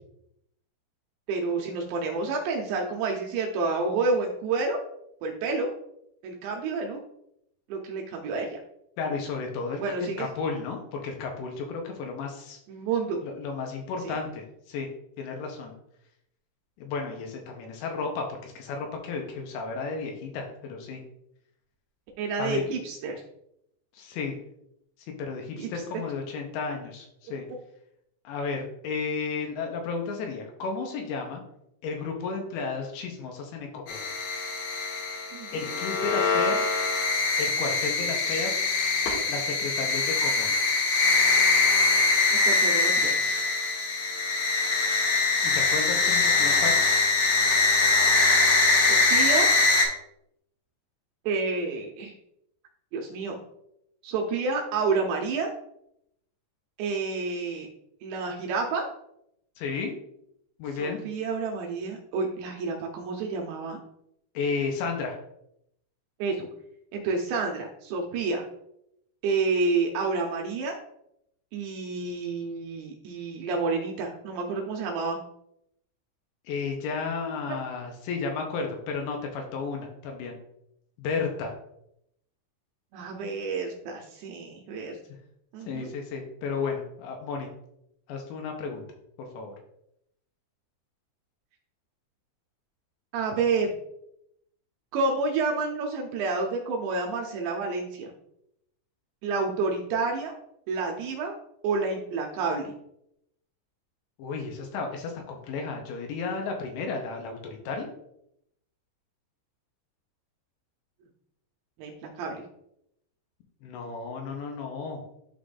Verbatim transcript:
Pero si nos ponemos a pensar, como dice cierto, a ojo de buen cubero, fue el pelo, el cambio de look, lo que le cambió a ella. Claro, y sobre todo el, ca- Bueno, el sigues. Capul, ¿no? Porque el Capul yo creo que fue lo más, Mundo. lo, lo más Sí. importante. Sí, tienes razón. Bueno, y ese, también esa ropa, porque es que esa ropa que, que usaba era de viejita, pero sí. Era A de ver, hipster. sí, sí, pero de hipster Hipster. como de ochenta años, sí. A ver, eh, la, la pregunta sería, ¿cómo se llama el grupo de empleadas chismosas en Ecopetrol? ¿El Club de las Feas, el Cuartel de las Feas, las Secretarias de Comuna? El cuartel de las feas. ¿Y te acuerdas quiénes hacían parte? Sofía, eh, Dios mío, Sofía, Aura María, eh, la jirafa, Sí, muy bien. Sofía, Aura María, uy, la jirafa, ¿cómo se llamaba? Eh, Sandra, Eso. Entonces, Sandra, Sofía, eh, Aura María y, y la morenita, no me acuerdo cómo se llamaba. ella, sí, ya me acuerdo, pero no, te faltó una también. Berta. Ah, Berta, sí, Berta. Sí, sí, Ujú. sí, sí. Pero bueno, ah, Moni, haz tú una pregunta, por favor. A ver, ¿cómo llaman los empleados de Comoda Marcela Valencia? ¿La autoritaria, la diva o la implacable? Uy, esa está, esa está compleja. Yo diría la primera, la, la autoritaria. La implacable. No, no, no, no.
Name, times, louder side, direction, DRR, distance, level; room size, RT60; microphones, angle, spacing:
voice 1, 1.3-4.8 5.2-5.7 6.2-7.0 7.7-8.6 9.8-10.3 12.7-13.2 14.0-14.2 22.2-23.2 25.6-25.7 35.3-35.6 42.3-43.4 48.9-49.5 51.3-52.1 52.9-53.4 54.0-55.5 56.8-57.7 58.0-58.8 60.8-63.8 66.2-66.5 66.9-68.4 69.2-70.8 71.5-75.2 82.9-85.0 85.5-85.9 93.1-93.7 94.9-98.1 99.2-100.3 100.7-101.4 101.6-102.7 111.8-112.4, right 4 dB, 80° right, 1 dB, 2.6 m, -29 dB
voice 2, 9.0-12.6 13.2-14.9 15.2-15.7 16.8-21.0 22.4-22.6 23.9-24.4 25.2-27.5 28.2-31.4 31.8-34.1 35.5-36.7 37.4-38.7 39.3-40.6 45.4-46.8 59.6-59.9 60.6-61.0 64.3-65.2 76.5-80.4 81.0-81.5 85.7-87.5 88.1-88.8 89.2-89.5 104.2-107.9 113.6-115.0, left 4 dB, 80° left, 2 dB, 2.8 m, -33 dB
sound 1, 33.9-49.9, left 3 dB, 65° left, 2.4 m, -23 dB
11.5 x 3.8 x 2.5 m, 0.77 s
omnidirectional pair, 5.6 m